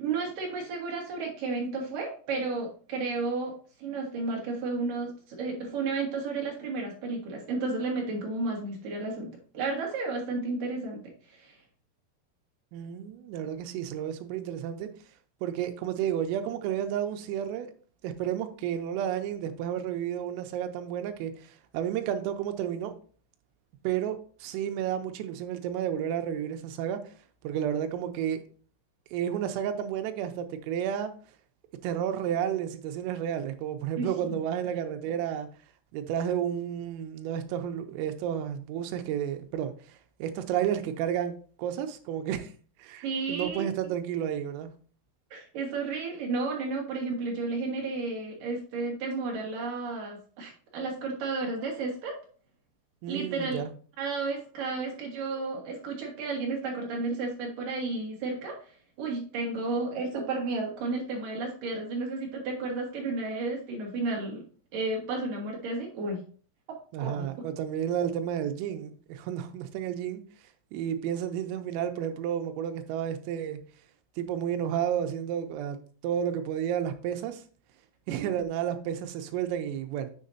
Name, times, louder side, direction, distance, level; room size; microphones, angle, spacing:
voice 1, 0.0-3.5 3.8-11.0 11.3-11.6 34.0-34.4 35.1-35.2 43.0-43.7 45.3-52.1 53.1-53.6 54.0-58.6 59.0-64.4 64.7-66.2 67.0-67.3 78.2-78.3, right 3 dB, 60° right, 2.5 m, -32 dB
voice 2, 12.7-14.9 15.4-17.7 18.0-22.9 23.8-27.0 27.4-28.4 29.1-31.1 31.8-35.5 35.9-42.5 42.8-44.7 53.0-53.7 66.9-70.2 70.7-73.6 74.2-75.8 76.0-77.4 78.1-80.1, right 9 dB, 85° right, 3.4 m, -31 dB
7.5 x 7.2 x 2.7 m
omnidirectional pair, 5.9 m